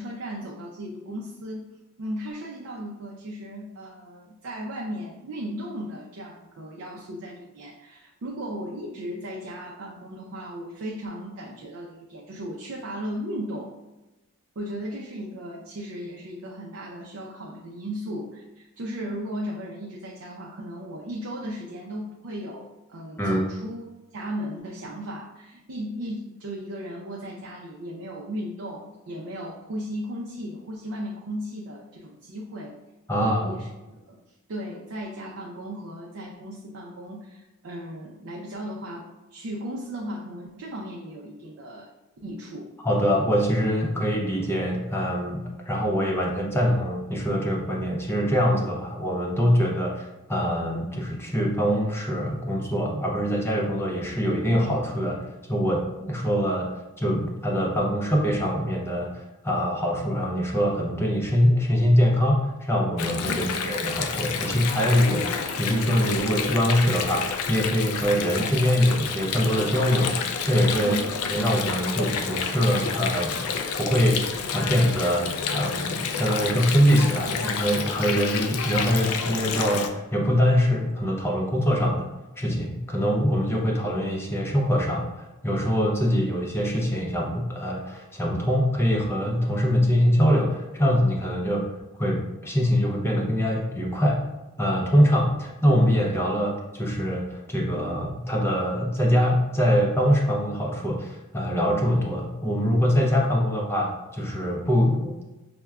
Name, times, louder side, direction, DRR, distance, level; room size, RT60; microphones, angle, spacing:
voice 1, 0.0-1.7 2.0-13.7 14.6-23.9 24.1-32.8 33.1-34.2 34.5-41.9 42.2-42.7 63.3-63.6 70.8-71.1, equal, 60° right, -2 dB, 0.5 m, -36 dB
voice 2, 33.1-33.5 42.8-56.7 57.0-59.1 59.4-71.0 71.3-73.5 73.8-74.2 74.5-82.1 82.4-91.7 92.0-94.3 94.6-105.4, equal, 10° left, -1 dB, 0.5 m, -23 dB
Water, 63.0-79.9, left 5 dB, 85° left, 0.4 m, -29 dB
5.9 x 2.1 x 2.3 m, 1.0 s
head